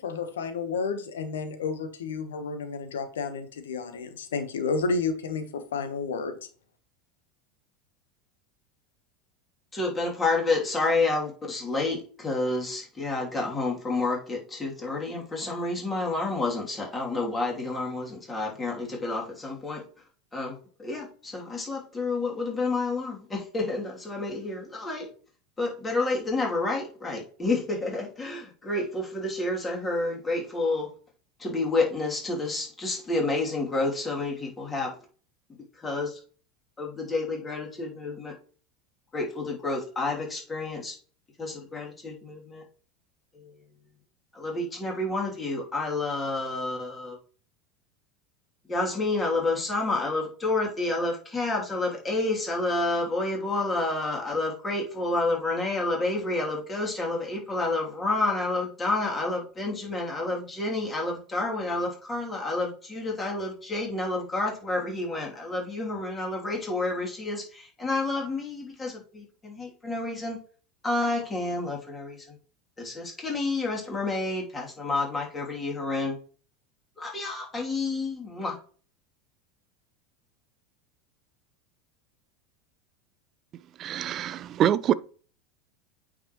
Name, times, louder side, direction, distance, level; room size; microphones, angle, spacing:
voice 1, 0.0-6.4, left 4 dB, 70° left, 1.2 m, -31 dB
voice 2, 9.7-19.8 20.3-25.1 25.6-30.9 31.4-35.0 35.8-36.2 36.8-38.3 39.1-41.0 41.4-42.6 43.3-43.5 44.3-47.2 48.7-70.4 70.8-72.3 72.8-76.2 77.0-78.6, left 2 dB, 20° left, 2.9 m, -29 dB
voice 3, 83.8-84.9, right 10 dB, 40° right, 0.4 m, -25 dB
8.8 x 5.1 x 3.1 m
figure-of-eight pair, 80°, 0 cm